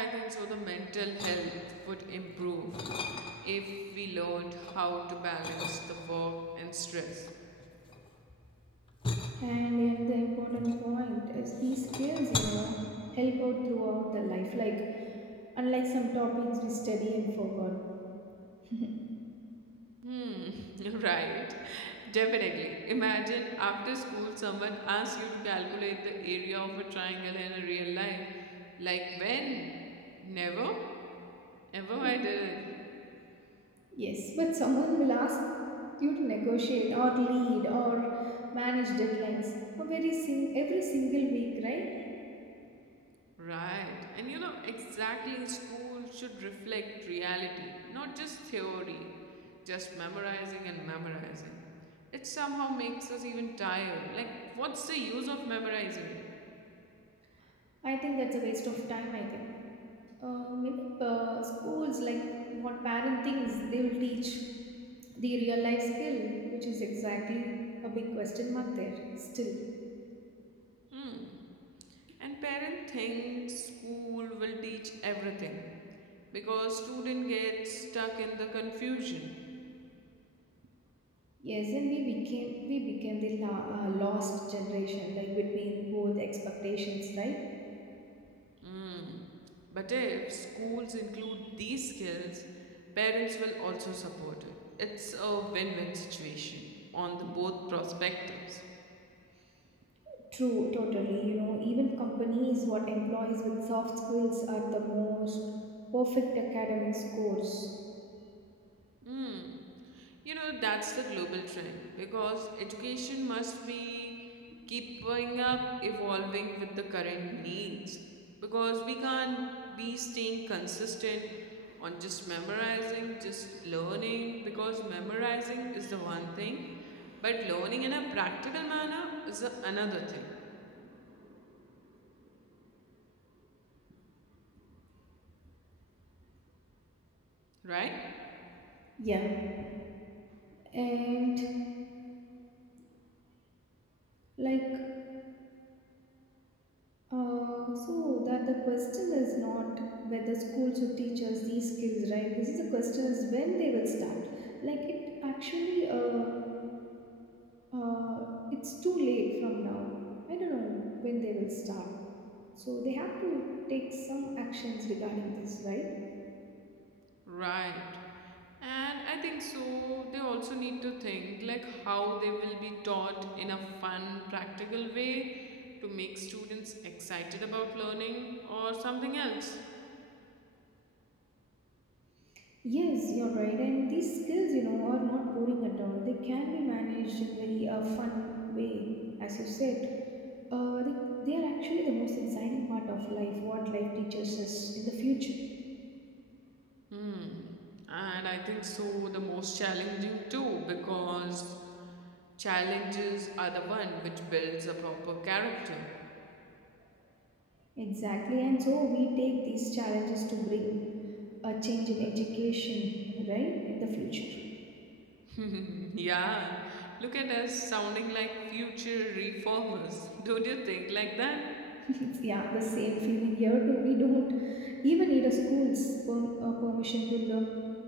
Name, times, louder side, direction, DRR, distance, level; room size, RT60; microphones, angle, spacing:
voice 1, 0.0-1.6 1.9-2.7 3.4-3.7 3.9-7.3 20.0-28.2 28.8-29.7 30.2-30.8 31.7-32.6 43.4-49.1 49.7-51.6 52.1-56.2 70.9-71.4 72.2-75.6 76.3-79.3 88.6-89.2 89.7-92.4 93.0-94.5 94.8-98.6 109.0-109.6 109.9-114.1 114.7-118.0 118.4-121.3 121.8-126.6 126.9-130.4 137.6-137.9 167.3-167.9 168.6-175.2 175.8-179.6 196.9-197.5 197.9-201.5 202.4-205.9 215.3-221.5, right 4 dB, 65° right, 7 dB, 0.7 m, -35 dB
sound 1, 1.2-1.9 2.3-3.6 4.0-4.8 5.4-6.2 7.1-11.2 11.5-12.4, left 3 dB, 25° left, 0.5 m, -39 dB
voice 2, 9.4-12.8 13.1-14.7 15.6-17.8 18.7-18.9 24.2-24.3 26.5-26.6 27.2-27.3 29.1-29.2 29.5-29.6 30.6-30.7 32.0-32.2 33.9-35.4 36.0-39.4 39.8-41.9 57.8-59.6 60.2-62.2 62.5-64.4 65.1-67.5 67.8-68.9 69.3-69.5 81.4-86.3 86.6-87.3 91.2-91.4 97.2-97.3 100.1-105.4 105.9-107.7 121.1-121.2 121.7-122.7 123.5-123.9 124.5-124.8 125.8-126.1 126.6-127.5 129.4-129.6 130.4-131.4 139.0-139.3 140.7-141.5 144.4-144.6 147.1-149.7 150.0-155.0 155.2-156.3 157.7-158.3 158.5-159.9 160.3-161.9 162.7-163.8 164.1-165.8 182.6-188.9 189.2-189.8 190.5-190.9 191.2-195.3 207.8-210.8 211.4-214.4 221.9-227.4, right 1 dB, 25° right, 1 dB, 0.9 m, -32 dB
10.5 x 6.1 x 6.6 m, 2.9 s
head